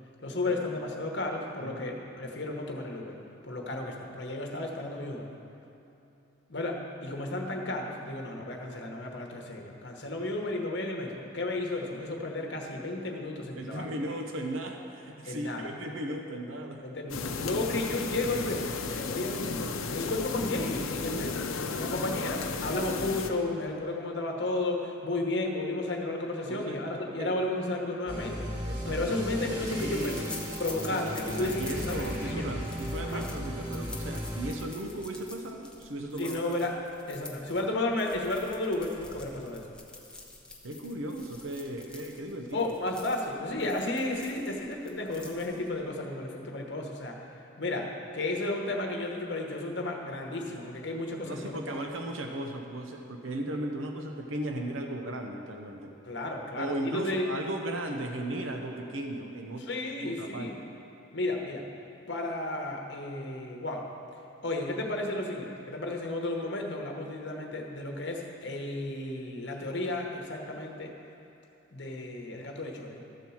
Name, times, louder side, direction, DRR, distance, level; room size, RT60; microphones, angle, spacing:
voice 1, 0.2-3.2 3.4-5.3 6.5-13.9 15.2-15.7 16.8-28.5 28.9-32.4 33.0-33.2 36.2-36.7 37.1-39.7 42.5-47.2 47.6-51.6 56.1-57.3 59.7-60.5 61.1-61.6 62.1-63.9 64.4-70.9 71.7-73.1, left 2 dB, 55° left, 1 dB, 1.1 m, -33 dB
voice 2, 1.6-1.9 13.6-16.8 26.5-26.8 27.1-27.4 28.6-30.3 30.9-36.4 40.6-42.7 51.2-56.0 56.6-59.7 60.0-60.5, right 1 dB, 75° right, 3 dB, 0.8 m, -36 dB
sound 1, 17.1-23.3, left 4 dB, 85° left, 0.7 m, -34 dB
sound 2, 28.1-34.5, equal, 20° right, 1.4 m, -36 dB
sound 3, 29.6-45.8, left 3 dB, 5° left, 0.7 m, -47 dB
13.0 x 4.5 x 7.1 m, 2.9 s
head